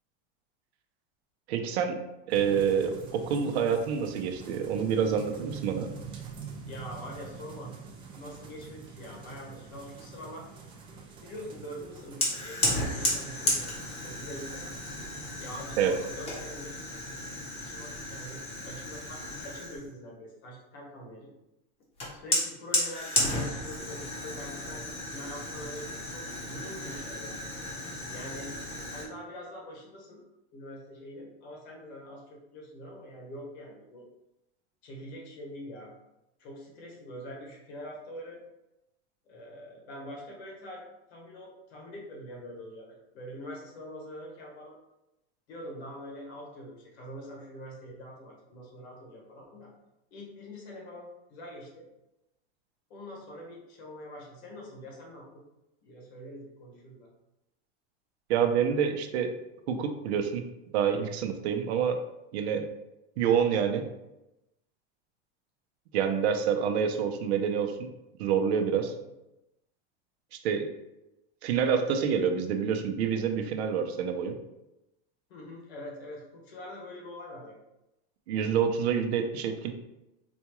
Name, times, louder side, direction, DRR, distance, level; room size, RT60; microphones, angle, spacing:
voice 1, 1.5-2.0 2.3-5.9 15.8-15.9 58.3-59.3 59.7-60.4 60.7-62.0 62.3-62.7 63.2-63.9 65.9-67.9 68.2-68.9 70.3-70.7 71.4-74.4 78.3-79.7, right 7 dB, 80° right, 6 dB, 0.6 m, -27 dB
sound 1, 2.3-16.4, right 5 dB, 15° right, 0.3 m, -46 dB
voice 2, 6.6-7.7 8.1-10.5 11.2-13.7 14.0-14.6 15.4-16.8 17.1-21.3 22.1-27.4 28.1-28.5 28.8-30.2 30.5-34.1 34.8-35.9 36.4-38.4 39.3-40.8 41.1-44.7 45.5-49.7 50.1-51.9 52.9-55.4 55.8-57.1 75.3-77.6, equal, 80° left, -1 dB, 1.4 m, -44 dB
Fire, 12.2-19.9 22.0-29.1, left 1 dB, 20° left, 0.7 m, -33 dB
4.2 x 2.3 x 2.9 m, 0.93 s
supercardioid pair, 150°, 32 cm